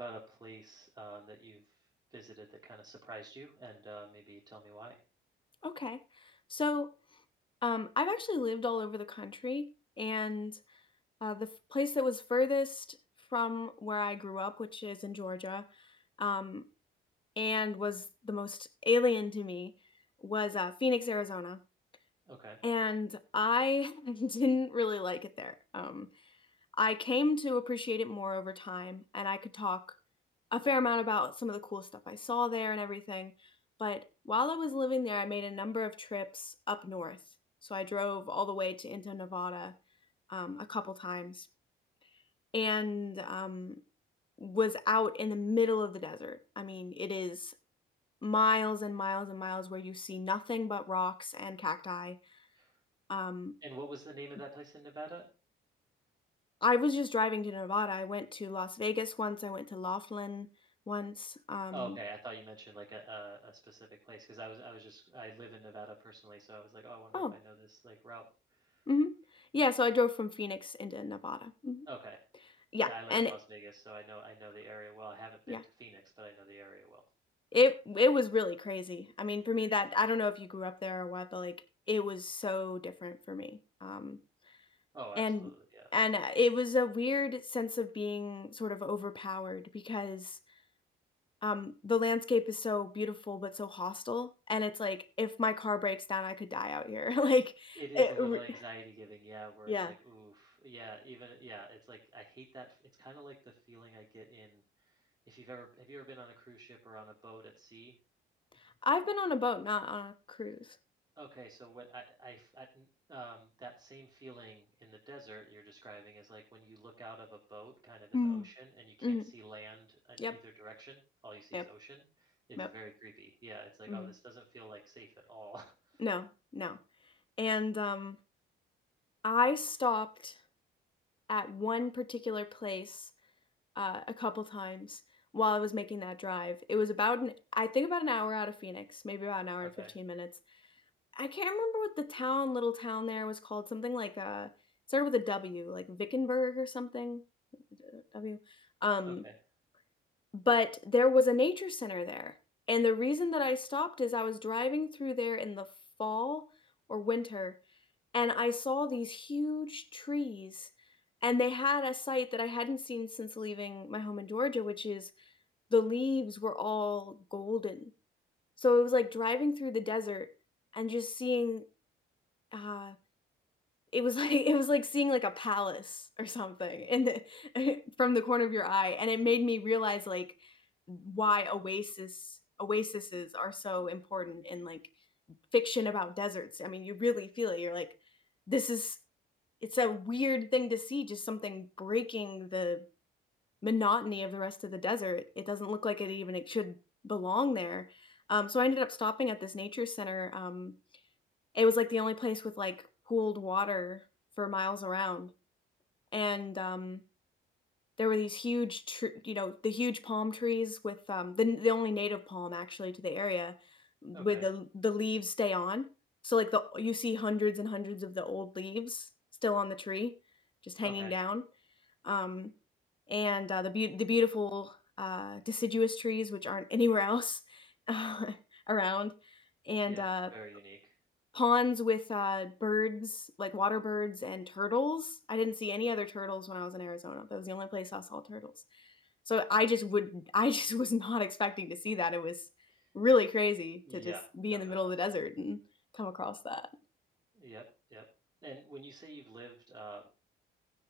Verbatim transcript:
about a place um, that you've visited that kind of surprised you, and uh, maybe tell me why. Okay. So, um, I've actually lived all over the country, and uh, the f- place that was furthest from where I grew up, which is in Georgia, um, and was the most alien to me, was uh, Phoenix, Arizona. Okay. And I didn't really like it there. Um, I came to appreciate it more over time, and I could talk a fair amount about some of the cool stuff I saw there and everything. But while I was living there, I made a number of trips up north. So I drove all the way to into Nevada um, a couple times and um, was out in the middle of the desert. I mean, it is miles and miles and miles where you see nothing but rocks and cacti. Um, And what was the name of that place in Nevada? I was just driving to Nevada. I went to Las Vegas once, I went to Laughlin once, Oh, um okay, I thought you mentioned like a a, a specific place because I was I was just I live in Nevada personally, so I was like, oh, I wonder if I oh, know this like route. mhm. Yeah, so I drove from Phoenix into Nevada. Mhm. Okay. Yeah, Yeah, I live in and Las it Vegas, so I know I know the area well. I haven't been yeah, to Phoenix, but I know the area well. it it was really crazy. I mean, for me, that I don't know if you grew up there or what, but, like, it was so different for me, um, Oh, and absolutely, yeah. and, uh, it was a weird sense of being sort of overpowered because um, the landscape is so beautiful but so hostile, and it's like, if my car breaks down, I could die out here, like, It is a it little re anxiety giving, yeah, where it's yeah, like, oof, yeah, even yeah, it's like I hate that. f- It's kind of like the feeling I get in if you've ever have you ever been on a cruise ship or on a boat at sea? I've been on a boat, not on a cruise. Okay, so what I, I, f- I- n- um, that same feeling in the desert you're describing is like when you look out of a boat kind of in the Mm, ocean and you can't mhm, see land in yep, either direction, all you see is yep, ocean. It's yep, very creepy. Yeah, it's like, oh, mhm. this doesn't feel like safe at all. No, no, and, um, I stopped at one particular place, uh, a couple times while I was making that drive. It was about an I think about an hour out of Phoenix, maybe about an hour and Okay. fifteen minutes. I can't remember what the town little town there was called, something like, uh it started with a W, like Wickenburg or something, W, um, Okay. but there was a nature center there, and the reason that I stopped is I was driving through there in the fall or winter, and I saw these huge trees, and they had a sight that I hadn't seen since leaving my home in Georgia, which is the leaves were all golden. So it was like driving through the desert and just seeing, uh it was like it was like seeing like a palace or something in the from the corner of your eye, and it made me realize, like, why oasis oases are so important in, like, fiction about deserts. I mean, you really feel it. You're like, "This is" it's a weird thing to see, just something breaking the monotony of the rest of the desert. It doesn't look like it even it should belong there. Um, so I ended up stopping at this nature center, um, it was, like, the only place with, like, pooled water for miles around, and, um, there were these huge tr you know, the huge palm trees with, um the the only native palm actually to the area, with Okay. the the leaves stay on. So, like, the you see hundreds and hundreds of the old leaves still on the tree, just hanging Okay. down, um, and, uh, the beau the beautiful, uh, deciduous trees, which aren't anywhere else around, and, Yeah, uh very unique. ponds with, uh, birds, like water birds and turtles. I didn't see any other turtles when I was in Arizona. That was the only place I saw turtles. So I just would I just was not expecting to see that. It was really crazy to Yeah, just be in the middle of the definitely. desert and come across that. Yep. Yep. And when you say you've lived uh,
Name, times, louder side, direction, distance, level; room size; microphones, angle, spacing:
voice 1, 0.0-1.8 2.1-5.0 22.3-22.6 52.5-52.8 53.6-55.3 61.7-68.8 71.9-72.2 72.8-77.0 84.9-85.9 97.8-107.9 111.2-126.0 139.6-139.9 149.0-149.3 214.1-214.5 220.8-221.1 229.8-230.0 230.3-231.0 242.8-242.9 243.9-245.3 247.3-247.6 247.9-248.0 248.4-250.1, right 2 dB, 20° right, 3.0 m, -49 dB
voice 2, 5.6-6.9 7.6-9.7 10.0-10.6 11.2-13.0 13.3-15.7 16.2-16.6 17.4-19.7 20.2-21.6 22.6-26.1 26.8-29.8 30.5-33.3 33.8-37.2 37.6-39.7 40.3-41.5 42.5-43.8 44.4-47.5 48.2-52.2 53.1-53.5 56.6-60.5 60.9-61.8 67.1-67.3 68.9-69.1 69.5-71.9 72.7-73.3 75.5-75.6 77.5-81.6 81.9-84.2 85.2-85.5 85.9-90.4 91.4-98.6 99.7-99.9 108.8-110.7 118.1-118.5 119.0-119.2 120.2-120.4 121.5-121.6 122.6-122.7 123.9-124.1 126.0-126.8 127.4-128.2 129.2-130.3 131.3-133.0 133.8-135.0 135.3-140.3 141.1-144.5 144.9-147.2 147.8-148.4 148.8-149.2 150.3-152.3 152.7-155.7 156.0-156.5 156.9-157.5 158.1-160.7 161.2-165.1 165.7-167.9 168.6-170.3 170.7-171.6 172.5-173.0 173.9-180.5 180.9-184.8 185.5-187.9 188.5-189.0 189.6-192.9 193.6-196.8 197.0-200.7 201.5-204.0 204.4-205.3 206.1-207.0 208.0-213.6 214.0-215.9 216.2-219.1 219.4-220.1 220.6-221.4 222.0-222.5 223.1-229.4 229.6-230.3 231.3-238.5 239.3-242.4 242.9-245.6 245.9-246.7, left 4 dB, 25° left, 1.1 m, -32 dB
15.5 x 10.0 x 2.9 m
cardioid pair, 90°, 20 cm